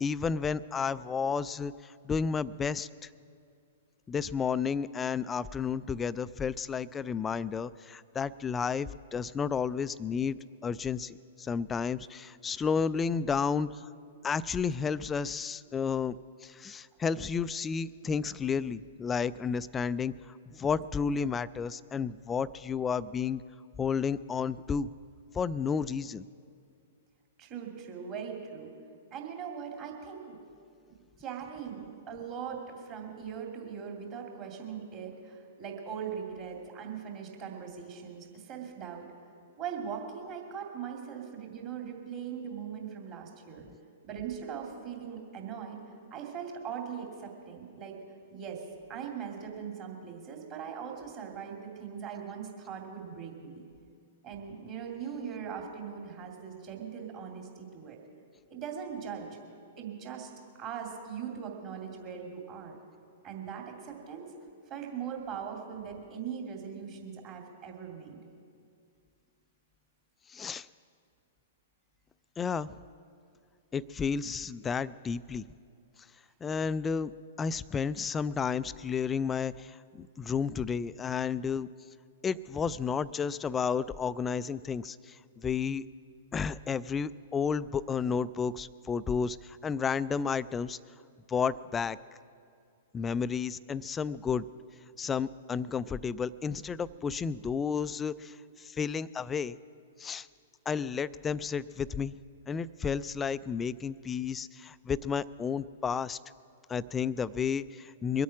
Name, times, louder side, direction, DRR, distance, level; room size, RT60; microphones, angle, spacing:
voice 1, 0.0-3.1 4.1-13.8 14.2-16.2 16.4-23.4 23.8-24.9 25.3-26.2 70.3-70.7 72.4-72.7 73.7-75.4 76.4-77.1 77.4-81.7 82.2-85.8 86.3-90.8 91.3-92.0 92.9-94.4 95.0-99.6 100.0-100.3 100.7-102.1 102.5-106.2 106.7-108.2, left 6 dB, 15° left, 17 dB, 0.3 m, -32 dB
voice 2, 27.4-28.7 29.1-30.4 31.2-39.1 39.6-43.7 44.0-45.8 46.1-48.0 48.3-48.6 48.9-53.6 54.2-58.0 58.5-59.3 59.8-60.3 60.6-62.8 63.2-64.3 64.7-68.2, right 7 dB, 35° right, 1 dB, 2.6 m, -40 dB
22.5 x 8.4 x 5.9 m, 2.3 s
figure-of-eight pair, 105°, 0 cm